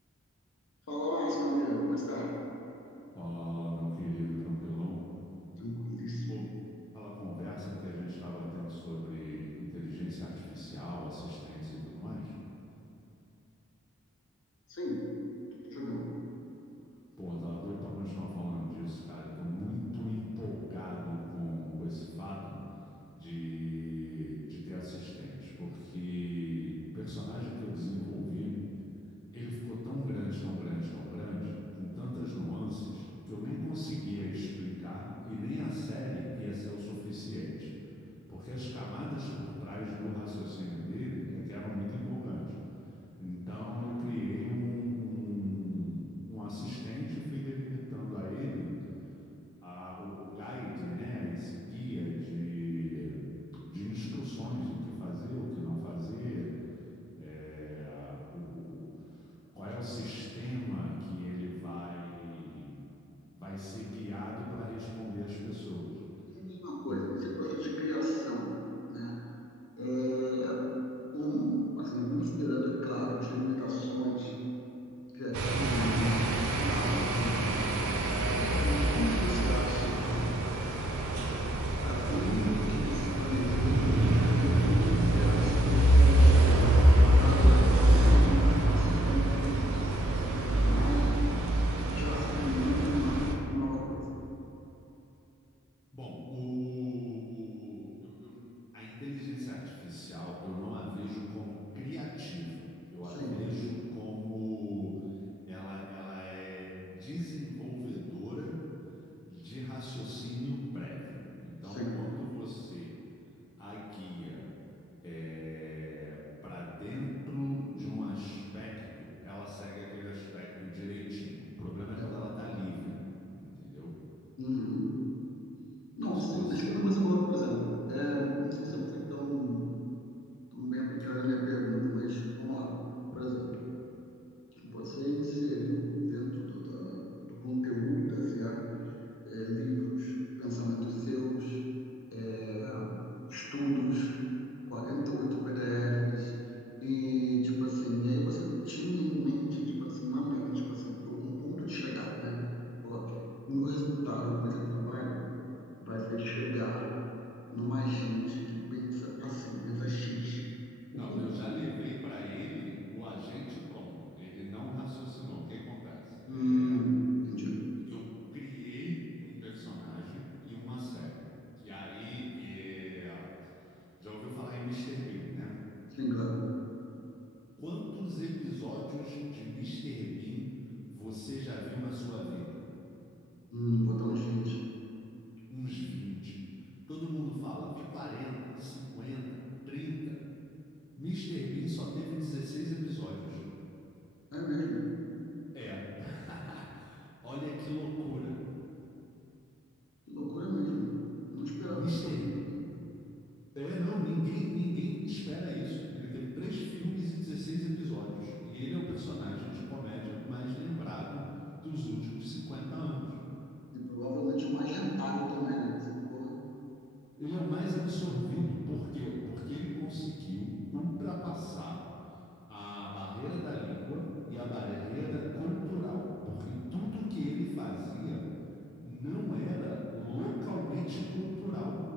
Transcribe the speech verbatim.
Fala, Laís, meu amigo, como está? Fala, meu querido, tranquilão? Pô, Tranquilíssimo. aquela conversa que a gente estava tendo sobre inteligência artificial, assistência e tudo mais. Sim, jogando. Pô, tava doido para continuar falando disso, cara. Eu tô muito empolgado com, com esse fato de, de ter assistente, porque o personagem que eu desenvolvi, ele ficou tão grande, tão grande, tão grande, com tantas nuances, que eu nem conseguia explicar e nem a série ia ser o suficiente. Porque as camadas por trás do raciocínio dele é que eram muito empolgantes. Então eu criei um, um, um assistente e fui delimitando a ele a, o, o guide, né, esse guia de, de instruções, o que fazer, o que não fazer, é, o, qual é o sistema que ele vai, vai ser guiado para responder às pessoas. Me diz uma coisa, esse processo de criação, né? É, um, assim, considerando, claro, as limitações criativas que há, é, como que você acha, a forma que você planejou e você acha que funciona para você, assistente profissional, já seria uma nova coisa? Bom, o, o- eu- eu- a inteligência artificial eu não a vejo como criativa, eu a Sim, vejo como ela, ela é desenvolvedora de raciocínio prévio. Então, sim, quando você a guia para dentro de um aspecto, ela segue aquele aspecto direitinho. O problema é quando ela está livre, entendeu? uhum. Não, Se sim, mas você. quando você falou, por exemplo, é, não sei se eu fui tão, tão bem aplicada na minha pergunta, mas vamos lá. Por exemplo, você inseriu dentro do, da- do conteúdo da C A é, livros, pensamentos seus, é, estudos, quarenta e oito P D Fs, e tipo assim, e aí você tinha em mente, tipo assim, uma meta, tipo assim, pô, um ponto de chegada, né? Falou, ok, o meu resultado com esse trabalho vai ser chegar numa gente que pensa assim, pensa X. O Não, eu ponto. já levei para ele o agente pronto. Ele não raciocinou. O que acontece? É, Hum, entendi. eu criei um personagem e uma série. E aí, é, já ouviu falar em mister Bean, né? Sim, claro. Quantos episódios de mister Bean você já viu na sua vida? Hum, botar uns vinte. Uns vinte. Todo mundo fala, vi quarenta, cinquenta, trinta. mister Bean só teve dezesseis episódios. É mesmo? É. Olha que loucura. Que loucura mesmo. Não esperava isso mister também. É, não, ninguém, ninguém espera isso. Ele teve três filmes e dezesseis episódios. E ele é o personagem de comédia mais lembrado dos últimos cinquenta anos. E provavelmente o mais rentável também, né? Que você falou. Ele é o mais absorvido. Por quê? Porque ele conseguiu ultrapassar a barreira da língua e a barreira cultural. Porque tudo que ele fazia não era localmente cultural.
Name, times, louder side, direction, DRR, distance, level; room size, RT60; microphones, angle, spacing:
voice 1, 0.9-2.3 5.6-6.4 14.7-15.1 15.5-16.1 66.3-68.5 68.9-69.1 69.8-70.6 71.1-74.3 75.1-77.6 78.2-80.3 81.8-83.9 84.3-86.7 87.1-91.1 91.9-93.2 93.5-94.0 103.0-103.4 111.6-111.9 122.0-122.1 124.4-124.8 126.0-129.6 130.5-132.7 133.1-133.4 134.6-138.6 139.2-141.6 142.1-143.0 143.2-144.1 144.7-146.3 146.8-152.4 152.8-153.1 153.5-155.2 155.8-156.9 157.5-160.4 160.9-161.2 166.3-167.6 176.0-176.4 183.5-184.6 194.3-194.9 200.1-200.9 201.3-201.8 202.2-202.3 213.7-215.8 216.1-216.4, equal, 70° left, -4 dB, 0.6 m, -33 dB
voice 2, 3.1-5.0 6.3-6.5 6.9-12.3 17.2-22.6 23.1-28.5 29.3-37.7 38.3-42.5 43.2-48.7 49.6-53.3 53.6-56.5 57.1-59.2 59.5-62.8 63.3-66.0 66.8-67.0 95.9-98.4 98.7-104.9 105.5-108.5 109.3-112.9 113.6-114.4 115.0-116.2 116.4-123.0 123.4-123.9 125.9-126.8 160.9-166.8 167.9-171.2 171.6-173.3 174.0-175.5 177.6-180.4 180.9-182.6 185.5-186.4 186.9-189.2 189.7-190.1 191.0-193.4 195.5-198.4 201.7-202.4 203.6-211.2 211.6-213.2 217.2-221.8 222.5-228.2 228.8-231.8, left 1 dB, 20° left, -8 dB, 0.4 m, -39 dB
sound 1, 75.3-93.3, right 1 dB, 80° right, 0.3 m, -25 dB
3.5 x 2.5 x 3.0 m, 2.8 s
head